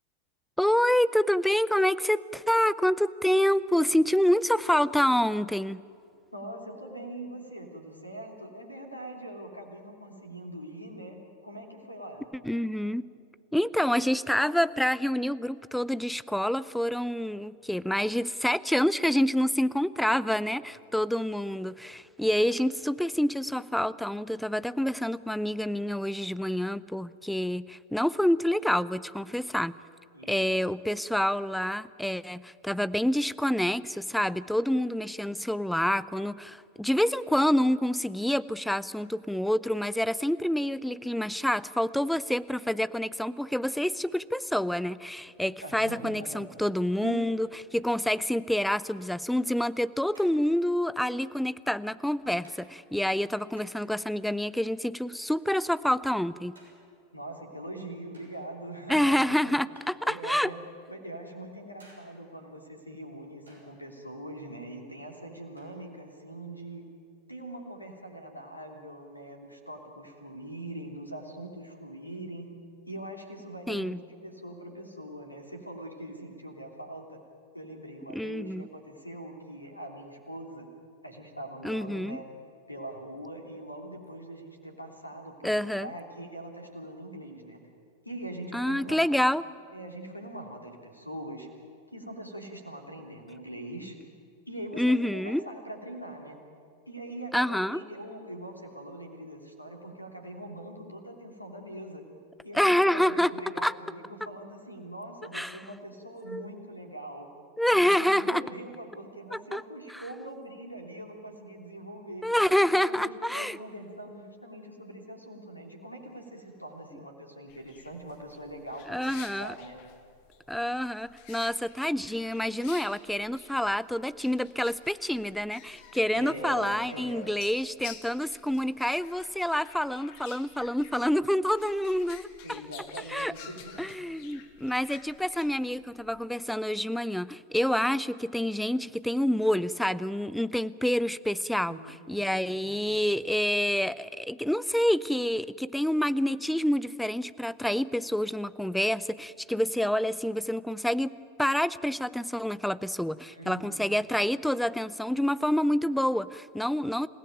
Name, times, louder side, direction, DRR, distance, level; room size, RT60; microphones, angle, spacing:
voice 1, 0.6-5.8 12.4-13.1 13.5-29.7 30.3-56.5 58.9-60.5 73.7-74.0 78.1-78.7 81.6-82.2 85.4-85.9 88.5-89.4 94.8-95.4 97.3-97.8 102.5-103.3 103.6-103.7 105.3-105.6 106.3-106.4 107.6-108.4 109.3-109.6 112.2-113.6 118.9-119.5 120.5-132.6 133.1-133.3 133.8-151.1 151.4-157.1, equal, ahead, 18 dB, 0.5 m, -27 dB
voice 2, 6.3-11.2 11.4-12.3 20.5-20.7 30.1-30.6 45.6-46.5 47.0-47.2 57.1-59.5 60.0-60.6 60.9-66.8 67.3-72.5 72.9-77.2 77.5-80.7 81.0-82.2 82.7-87.6 88.0-89.1 89.7-91.5 91.9-94.0 94.5-96.4 96.9-102.0 102.4-107.3 107.7-112.2 112.7-119.8 122.5-122.6 126.1-127.3 132.4-133.9 141.7-142.8 153.2-154.0, right 1 dB, 85° left, 3 dB, 3.1 m, -42 dB
sound 1, 50.1-50.8 51.7-51.9 52.4-52.7 53.6-54.0 55.2-55.8 56.5-57.1 58.1-58.7 59.7-60.4 61.8-62.3 63.5-63.8 65.6-66.0, right 1 dB, 70° right, 6.4 m, -58 dB
sound 2, 117.5-136.3, left 9 dB, 45° left, 2.0 m, -51 dB
27.5 x 17.0 x 9.2 m, 2.4 s
figure-of-eight pair, 90°, 0 cm